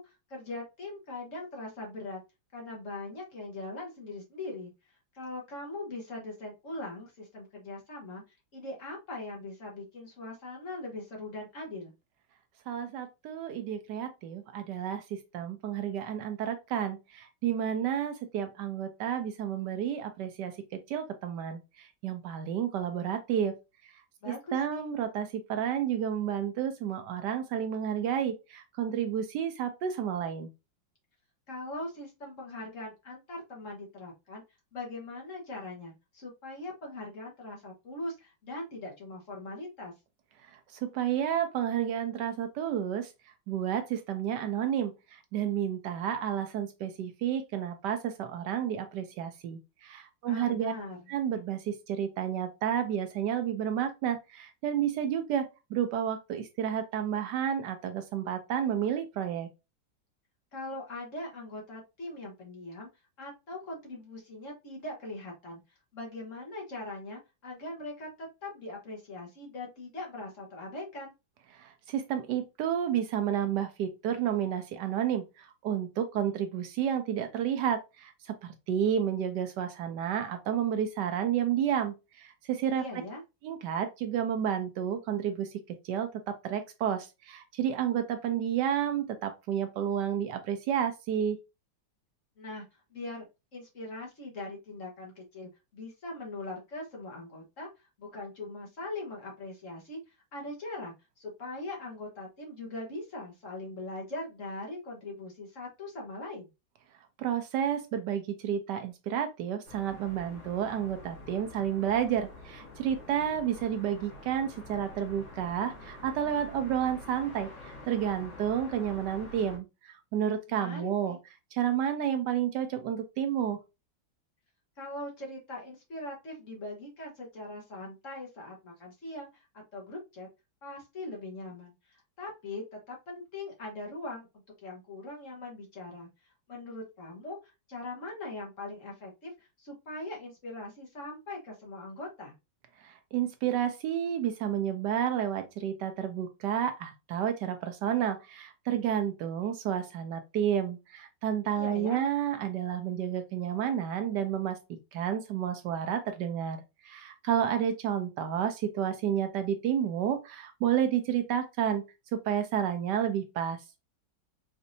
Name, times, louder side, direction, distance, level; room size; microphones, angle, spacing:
voice 1, 0.0-2.2 2.5-4.7 5.1-8.2 8.5-11.9 24.2-24.9 31.5-34.4 34.7-39.9 50.3-51.1 60.5-62.9 63.2-65.6 65.9-71.1 82.7-83.2 92.4-93.3 93.5-106.5 120.5-121.2 124.8-129.5 129.7-130.3 130.6-134.3 134.6-142.3 151.5-152.0, left 2 dB, 45° left, 1.3 m, -41 dB
voice 2, 12.7-23.5 24.3-30.5 40.7-43.1 43.5-50.7 51.1-59.5 71.5-82.8 83.4-91.4 107.2-121.2 121.5-123.6 142.8-154.6 154.9-161.8 162.1-163.6, right 9 dB, 70° right, 1.1 m, -31 dB
sound 1, 109.7-119.6, left 2 dB, 80° left, 2.5 m, -47 dB
5.1 x 2.6 x 2.6 m
omnidirectional pair, 2.1 m